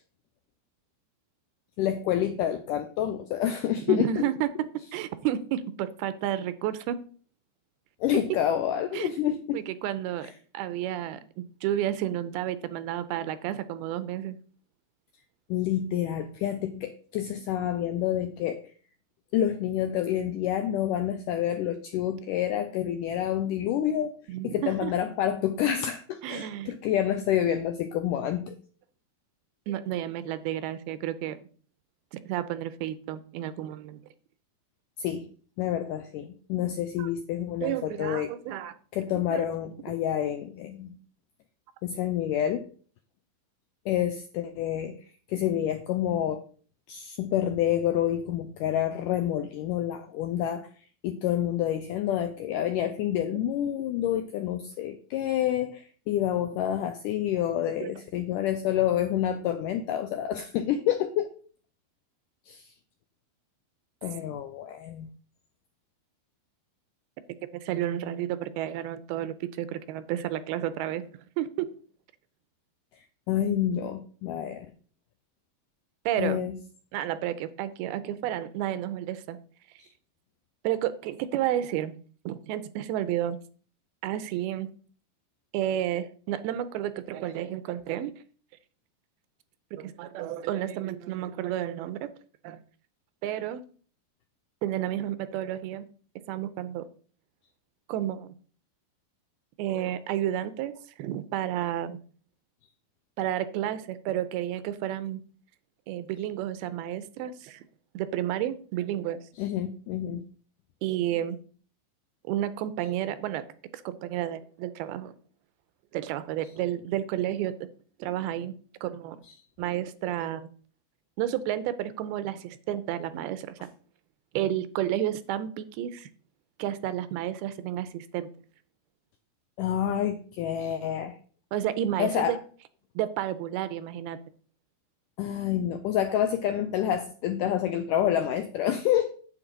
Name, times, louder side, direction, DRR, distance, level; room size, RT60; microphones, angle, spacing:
voice 1, 1.8-4.3 8.0-9.6 10.2-10.3 15.5-18.6 19.3-24.2 24.4-28.5 35.0-35.3 35.6-38.3 38.9-40.9 41.8-42.7 43.8-46.4 46.9-50.7 51.0-61.3 62.5-62.7 64.0-65.1 73.3-74.7 76.2-76.5 109.4-110.2 129.6-131.2 132.0-132.4 135.2-139.1, left 10 dB, 90° left, 8 dB, 1.9 m, -28 dB
voice 2, 3.9-4.5 4.9-7.0 8.9-9.1 9.5-14.4 24.3-24.9 26.2-26.7 29.7-31.4 32.1-34.0 37.0-37.1 37.6-38.7 39.1-39.5 57.8-57.9 67.5-71.0 71.4-71.7 76.1-76.4 76.9-79.4 80.6-81.9 82.3-83.4 84.0-84.7 85.5-88.1 89.7-92.1 92.4-92.6 93.2-93.6 94.6-95.9 96.3-96.8 97.9-98.3 99.6-100.7 101.0-102.0 103.2-105.2 105.9-107.6 107.9-109.2 110.8-111.4 112.2-113.4 113.7-115.2 115.9-117.5 118.0-118.6 118.8-119.2 119.6-120.5 121.2-123.7 124.3-126.1 126.6-128.3 131.5-132.4 133.0-134.2, right 12 dB, 85° right, 13 dB, 2.6 m, -31 dB
8.9 x 8.0 x 3.9 m, 0.43 s
omnidirectional pair, 4.5 m